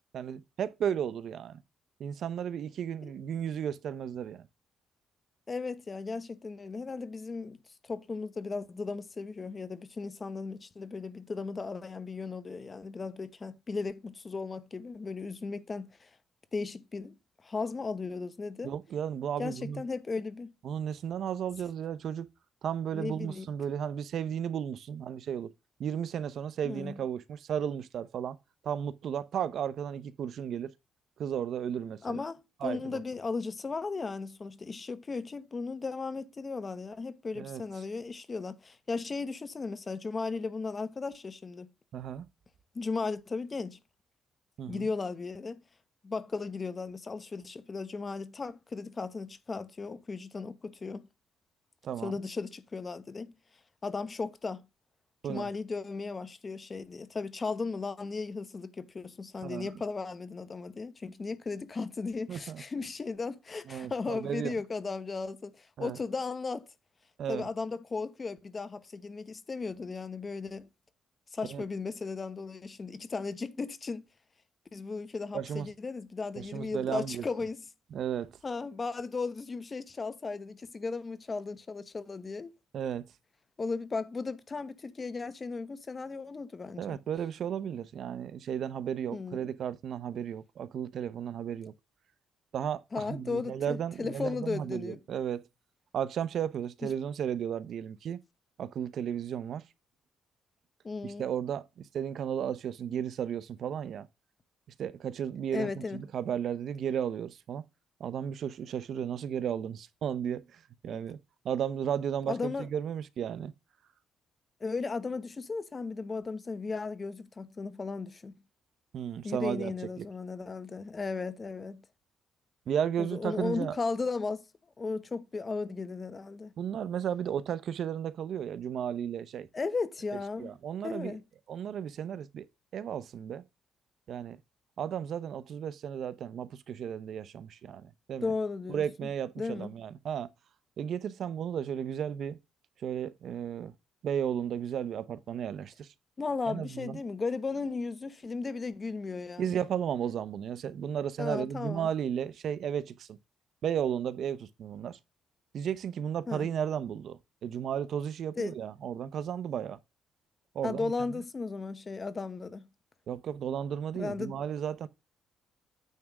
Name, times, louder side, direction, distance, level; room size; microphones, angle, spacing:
voice 1, 0.1-1.6 2.0-4.5 18.6-19.8 20.6-22.3 22.6-25.5 25.8-28.4 28.6-30.7 31.2-32.2 32.6-33.0 37.4-37.6 41.9-42.3 44.6-44.9 51.8-52.1 55.2-55.5 59.4-59.7 62.3-62.6 63.7-64.5 65.8-66.0 67.2-67.5 71.5-71.6 75.3-75.7 76.4-77.2 77.9-78.3 82.7-83.1 86.8-91.7 92.5-95.4 95.9-98.2 98.6-99.6 101.0-104.1 104.8-107.6 108.0-111.2 111.4-113.5 118.9-120.0 122.7-123.8 126.6-129.5 130.4-131.2 131.5-132.5 132.7-133.4 134.1-134.4 134.8-138.3 138.7-140.3 140.8-142.4 142.8-143.7 144.0-145.9 146.5-147.0 149.4-153.2 153.6-155.0 155.5-159.8 160.5-160.9 163.1-164.9, right 9 dB, 65° right, 0.7 m, -34 dB
voice 2, 5.5-7.6 7.8-16.1 16.5-17.1 17.4-18.7 19.4-20.5 22.9-23.5 26.6-27.0 32.0-41.7 42.7-43.8 44.7-45.6 46.0-51.0 52.0-53.3 53.8-54.6 55.3-66.7 67.3-70.7 71.3-74.0 74.7-77.6 78.4-82.5 83.6-87.0 89.1-89.5 92.9-95.0 100.8-101.2 105.5-106.0 110.9-111.0 112.3-112.7 114.6-118.3 119.2-121.8 123.0-124.4 124.8-126.5 129.5-130.6 130.8-131.2 138.2-138.8 139.4-139.7 146.2-149.6 151.2-151.9 156.3-156.5 158.4-158.6 160.6-162.7 164.0-164.4, left 4 dB, 30° left, 1.0 m, -36 dB
9.3 x 3.5 x 6.1 m
cardioid pair, 90°, 0 cm